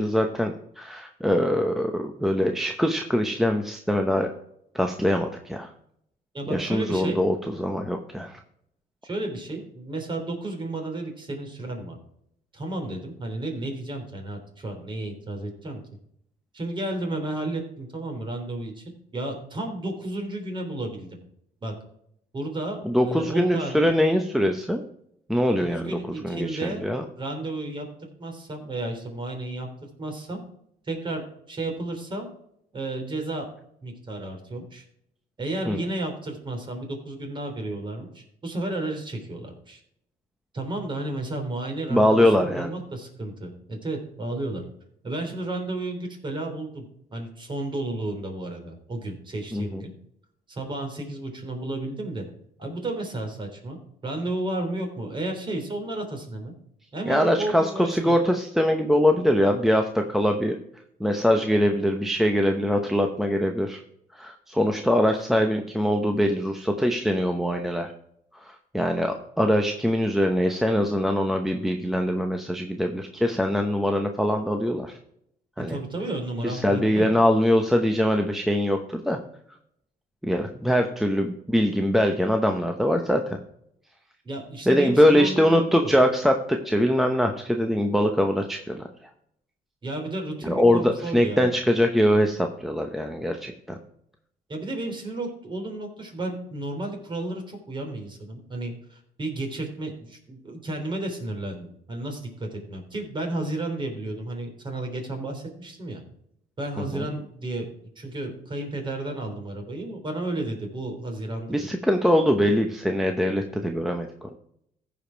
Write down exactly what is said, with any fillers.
Zaten eee, böyle şıkır şıkır işleyen bir sisteme daha rastlayamadık ya. Ya bak şöyle bir Yaşımız onda şey, otuz ama yok yani. şöyle bir şey. Mesela dokuz gün bana dedi ki senin süren var. Tamam dedim. Hani ne, ne diyeceğim ki? Hani artık şu an neye itiraz edeceğim ki? Şimdi geldim hemen hallettim, tamam mı, randevu için. Ya tam dokuzuncu güne bulabildim. Bak burada e, Dokuz günlük süre normalde neyin süresi? Ne oluyor dokuz yani gün dokuz gün geçince içinde ya? randevuyu yaptırtmazsam veya işte muayeneyi yaptırtmazsam tekrar şey yapılırsa e, ceza miktarı artıyormuş. Eğer Hı. yine yaptırtmazsam bir dokuz gün daha veriyorlarmış. Bu sefer aracı çekiyorlarmış. Tamam da hani mesela muayene randevusu Bağlıyorlar yani. bulmak da sıkıntı. Evet, evet, bağlıyorlar. E ben şimdi randevuyu güç bela buldum. Hani son doluluğunda bu arada. O gün Hı seçtiğim hı. gün. Sabahın sekiz buçuğuna bulabildim de. Ay bu da mesela saçma. Randevu var mı yok mu? Eğer şeyse onlar atasın hemen. Ya Hemen araç orada kasko başlayayım. sigorta sistemi gibi olabilir ya. Bir hafta kala bir mesaj gelebilir, bir şey gelebilir, hatırlatma gelebilir. Sonuçta araç sahibinin kim olduğu belli. Ruhsata işleniyor muayeneler. Yani araç kimin üzerineyse en azından ona bir bilgilendirme mesajı gidebilir. Ki senden numaranı falan da alıyorlar. E Hani tabii tabii, ön numaram kişisel falan bilgilerini var. almıyorsa diyeceğim öyle bir şeyin yoktur da. Ya, her türlü bilgin, belgen adamlarda var zaten. Ya işte Dediğim benim gibi böyle işte sorduğum nokta bu. unuttukça, aksattıkça bilmem ne yaptıkça dediğim gibi balık avına çıkıyorlar ya. Ya bir de Yani rutin bir orada kontrol sinekten yani. çıkacak yağı hesaplıyorlar yani gerçekten. Ya bir de benim sinir ok- olduğum nokta şu: ben normalde kurallara çok uyan bir insanım. Hani bir geçirtme, kendime de sinirlendim. Hani nasıl dikkat etmem ki, ben Haziran diye biliyordum. Hani sana da geçen bahsetmiştim ya. Ben Hı hı. Haziran diye, çünkü kayınpederden aldım arabayı. O bana öyle dedi: bu Haziran'da Bir dedi. sıkıntı oldu belli. Seneye devlette de göremedik onu.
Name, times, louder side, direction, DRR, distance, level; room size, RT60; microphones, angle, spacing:
voice 1, 0.0-4.3 4.7-5.7 6.5-8.4 22.8-24.8 25.3-26.0 26.2-27.0 35.7-35.8 41.9-42.7 49.5-49.8 57.1-60.6 61.0-63.8 64.1-67.9 68.4-75.0 75.6-75.8 76.4-79.2 80.2-83.4 84.7-88.9 90.4-93.8 106.9-107.1 111.5-114.3, equal, ahead, 4 dB, 0.8 m, -23 dB
voice 2, 6.3-7.2 9.0-12.0 12.5-15.8 16.5-21.2 21.6-21.7 22.3-23.9 25.7-26.9 27.1-27.9 28.2-29.7 30.0-30.4 30.8-32.3 32.7-33.5 33.8-34.8 35.4-39.8 40.5-44.6 45.0-46.8 47.1-49.9 50.5-52.2 52.6-53.8 54.0-56.5 56.9-58.3 75.6-77.1 84.2-86.0 89.8-91.5 94.5-106.0 106.6-107.7 107.9-111.7, right 2 dB, 30° right, 3 dB, 3.4 m, -32 dB
15.0 x 5.2 x 4.5 m, 0.73 s
cardioid pair, 110°, 17 cm